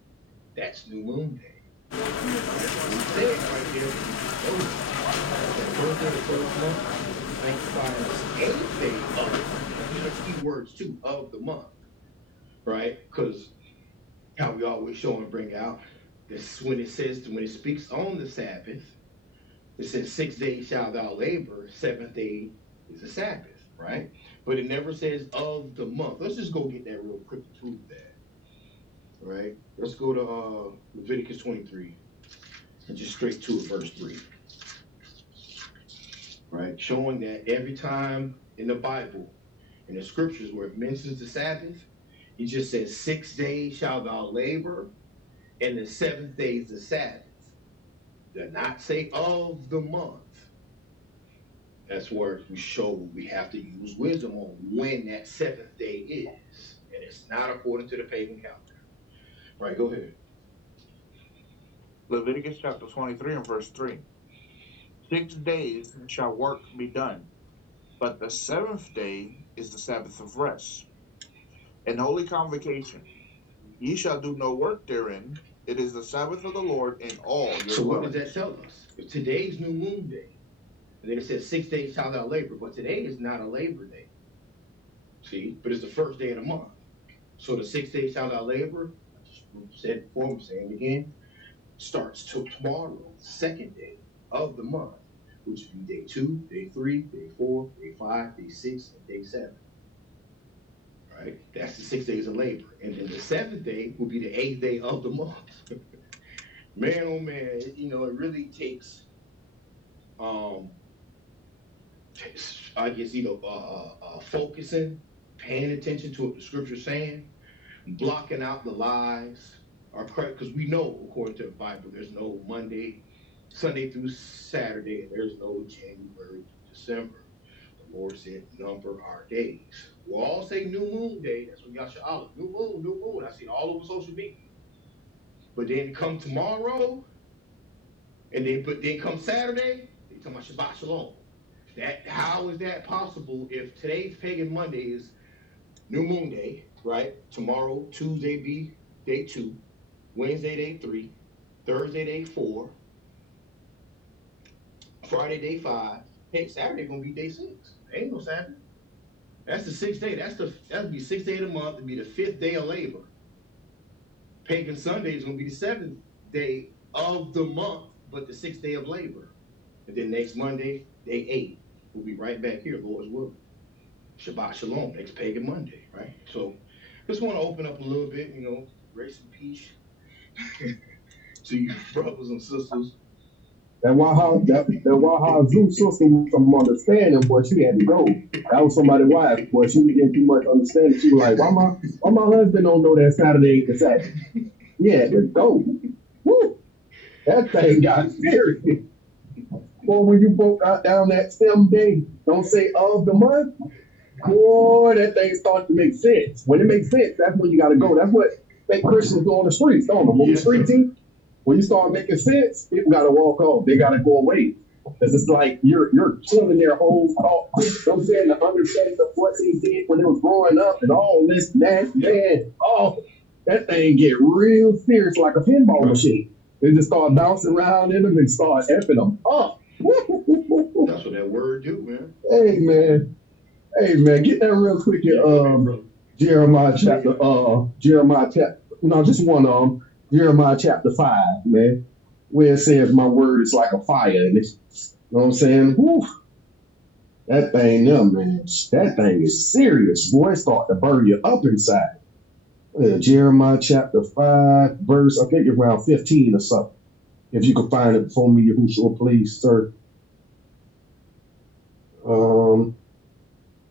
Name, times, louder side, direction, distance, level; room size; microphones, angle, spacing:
voice 1, 0.6-1.5 2.5-4.8 5.5-11.7 12.7-13.5 14.4-16.0 16.3-18.9 19.8-22.5 22.9-28.1 29.2-29.5 29.8-31.9 32.3-39.3 39.9-41.8 42.2-44.9 45.6-47.2 48.3-50.4 51.9-58.6 59.4-60.1 64.4-64.8 73.6-73.8 77.4-80.3 81.0-84.0 85.2-86.7 87.4-88.9 89.3-91.0 91.3-91.5 91.8-93.9 94.3-95.0 95.5-99.5 101.1-105.8 106.2-109.0 110.2-110.7 112.1-115.0 115.4-119.6 119.9-123.0 123.5-126.4 126.7-127.2 127.5-134.3 135.6-137.0 138.3-141.1 141.8-145.1 145.9-148.7 149.1-149.6 150.1-151.1 151.7-152.7 155.0-156.0 156.3-158.5 159.5-163.0 164.4-166.0 166.2-169.2 169.9-171.5 171.9-173.3 174.2-178.6 178.9-179.7 180.1-182.9 184.0-184.5 185.3-185.6 187.8-188.9 189.4-189.7 190.9-192.4 193.2-193.3 193.7-194.7 195.1-195.5 195.8-195.9 196.9-198.0 198.7-198.8 199.4-199.5 204.0-204.3 207.8-207.9 210.2-210.7 222.0-222.2 225.7-226.0 230.9-232.1 235.1-235.8 236.6-237.3, left 1 dB, 60° right, 1.5 m, -31 dB
sound 1, 1.9-10.4, left 7 dB, 90° left, 0.3 m, -29 dB
voice 2, 62.1-64.0 65.1-67.2 68.0-70.8 71.8-73.0 73.8-75.4 75.7-78.1, left 3 dB, 45° left, 0.9 m, -29 dB
voice 3, 183.8-188.2 188.5-191.7 192.0-194.0 194.8-195.6 196.3-196.5 197.3-198.7 199.9-203.7 204.2-208.3 208.7-210.8 211.5-214.5 215.0-222.9 223.5-226.2 226.6-229.5 229.8-230.0 230.3-230.9 232.2-233.0 233.7-235.7 236.2-238.5 238.8-239.7 240.1-241.8 242.3-246.1 247.3-251.9 252.7-256.6 257.3-259.7 262.0-262.6, equal, 35° right, 0.6 m, -16 dB
5.7 x 2.5 x 2.3 m
head